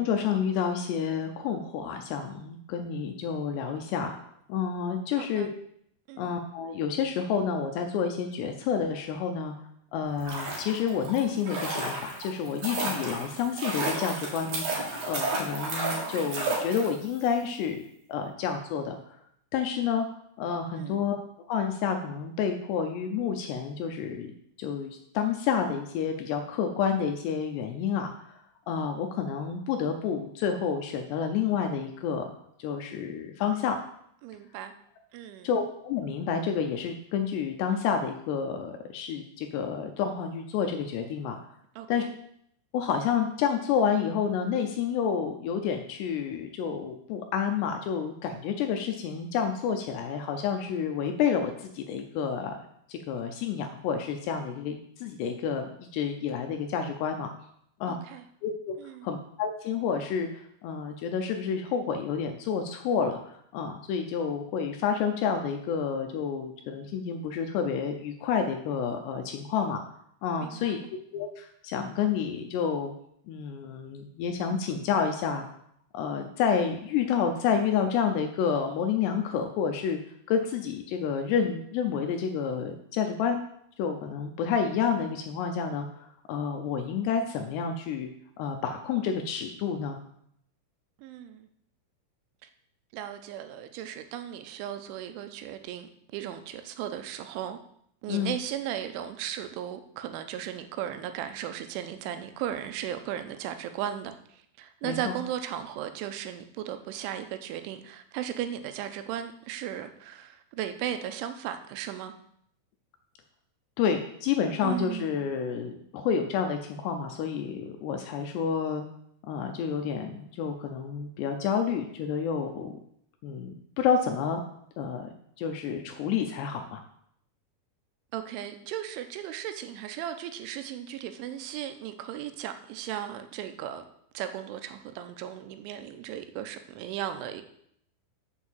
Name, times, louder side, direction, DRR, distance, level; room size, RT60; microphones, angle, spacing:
voice 1, 0.0-4.2 4.5-5.5 6.2-9.5 9.9-14.6 15.1-17.8 18.1-19.0 19.5-20.1 20.4-21.2 21.5-24.3 24.6-28.4 28.7-32.3 32.6-33.8 35.4-41.4 41.9-42.0 42.7-52.6 52.9-57.3 57.8-58.0 58.4-58.7 59.0-69.8 70.2-70.8 71.1-72.9 73.3-75.5 75.9-80.0 80.3-83.4 83.8-88.1 88.4-90.0 98.1-98.3 104.8-105.2 113.8-118.9 119.3-122.7 123.2-124.4 124.8-125.1 125.4-126.8, left 7 dB, 80° left, 5 dB, 2.6 m, -29 dB
voice 2, 5.1-5.5 6.1-6.3 20.8-21.0 34.2-34.7 35.1-35.5 41.8-42.1 57.9-58.2 58.8-59.1 70.4-70.9 91.0-91.5 92.9-97.6 98.0-112.1 114.6-115.2 128.1-133.8 134.1-137.4, right 10 dB, 90° right, 9 dB, 3.1 m, -36 dB
sound 1, 10.1-17.2 17.5-17.6, right 2 dB, 50° right, 2.7 m, -32 dB
7.0 x 6.4 x 7.3 m, 0.70 s
omnidirectional pair, 5.4 m